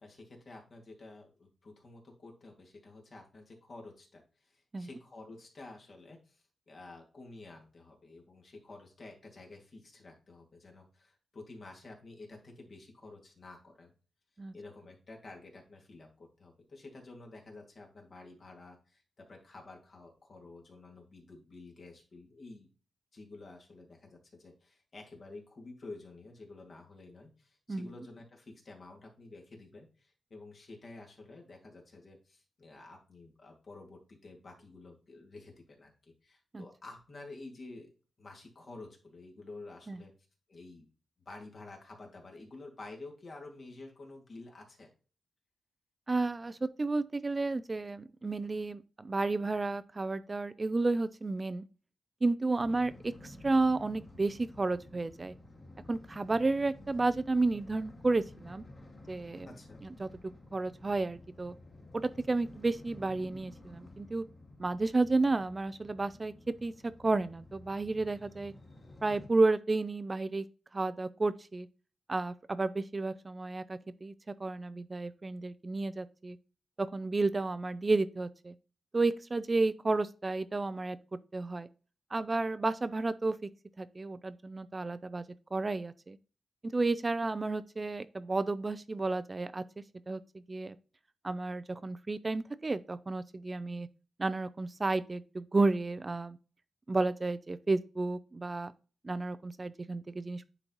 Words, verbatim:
আ সেক্ষেত্রে আপনার যেটা উ প্রথমত করতে হবে সেটা হচ্ছে আপনার যে খরচটা, হ্যাঁ, সেই হ্যাঁ। খরচটা আসলে আ কমিয়ে আনতে হবে এবং সেই খরচটা একটা জায়গায় ফিক্সড রাখতে হবে। যেন প্রতি মাসে আপনি এটার থেকে বেশি খরচ না করেন। আচ্ছা। এরকম একটা টার্গেট আপনার ফিল আপ করতে হবে। তো সেটার জন্য দেখা যাচ্ছে আপনার বাড়ি ভাড়া, তারপরে খাবার খাওয়া খরচ, অন্যান্য বিদ্যুৎ বিল, গ্যাস বিল এই যেগুলো আসলে দেখা যাচ্ছে যে একেবারেই খুবই প্রয়োজনীয়, যেগুলো না হলেই নয়। হু, সেগুলোর হু। জন্য একটা ফিক্সড অ্যামাউন্ট আপনি রেখে দিবেন এবং সেটাই আসলে দেখা যাচ্ছে যে আ আপনি আ পরবর্তীতে বাকিগুলো কে রেখে দিবেন আরকি। তো আচ্ছা। আপনার এই যে মাসিক খরচগুলো, এগুলোর হ্যাঁ। আসলে এই বাড়ি ভাড়া, খাবার-দাবার এগুলোর বাইরেও কি আরো মেজর কোনো বিল আছে? আ সত্যি বলতে গেলে যে মেইনলি বাড়ি ভাড়া, খাবার-দাবার এগুলোই হচ্ছে মেইন। কিন্তু আমার এক্সট্রা অনেক বেশি খরচ হয়ে যায়। এখন খাবারের একটা বাজেট আমি নির্ধারণ করেছিলাম যে আচ্ছা। আ যতটুকু খরচ হয় আরকি। তো ওটার থেকে আমি একটু বেশি বাড়িয়ে নিয়েছিলাম। কিন্তু মাঝে সাঝে না আমার আসলে বাসায় খেতে ইচ্ছা করে না। তো বাহিরে দেখা যায় প্রায় পুরোটা দিনই বাহিরেই খাওয়া-দাওয়া করছি। আ আবার বেশিরভাগ সময় একা খেতে ইচ্ছা করে না বিধায় ফ্রেন্ডদেরকে নিয়ে যাচ্ছি। তখন বিলটাও আমার দিয়ে দিতে হচ্ছে। তো এক্সট্রা যে এই খরচটা এটাও আমার এড করতে হয়। আবার বাসা ভাড়া তো ফিক্সই থাকে। ওটার জন্য তো আলাদা বাজেট করাই আছে। কিন্তু এছাড়া আমার হচ্ছে একটা বদঅভ্যাসই বলা যায় আছে। সেটা হচ্ছে গিয়ে আমার যখন ফ্রি টাইম থাকে তখন হচ্ছে গিয়ে আমি নানা রকম সাইটে একটু ঘুরি। আ বলা যায় যে Facebook বা নানা রকম সাইট যেখান থেকে জিনিস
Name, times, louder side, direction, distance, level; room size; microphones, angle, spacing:
voice 1, 0.0-13.9 14.5-22.7 23.1-37.9 38.2-40.1 40.5-40.9 41.3-44.9 52.7-52.8 59.4-59.8, left 2 dB, 50° left, 2.1 m, -50 dB
voice 2, 46.1-51.6 52.2-55.3 55.9-58.6 59.1-59.5 60.0-60.1 60.5-61.5 61.9-64.2 64.6-68.5 69.0-70.5 70.7-71.7 72.1-74.1 74.4-76.4 76.8-78.5 78.9-81.0 81.3-81.7 82.1-83.4 83.8-85.2 85.5-86.2 86.7-89.6 90.1-90.7 91.2-93.9 94.2-96.4 96.9-98.7 99.0-100.4, right 3 dB, 30° right, 0.4 m, -32 dB
sound 1, 52.6-69.3, left 2 dB, 30° left, 1.8 m, -52 dB
9.6 x 4.0 x 2.9 m
cardioid pair, 90°, 0 cm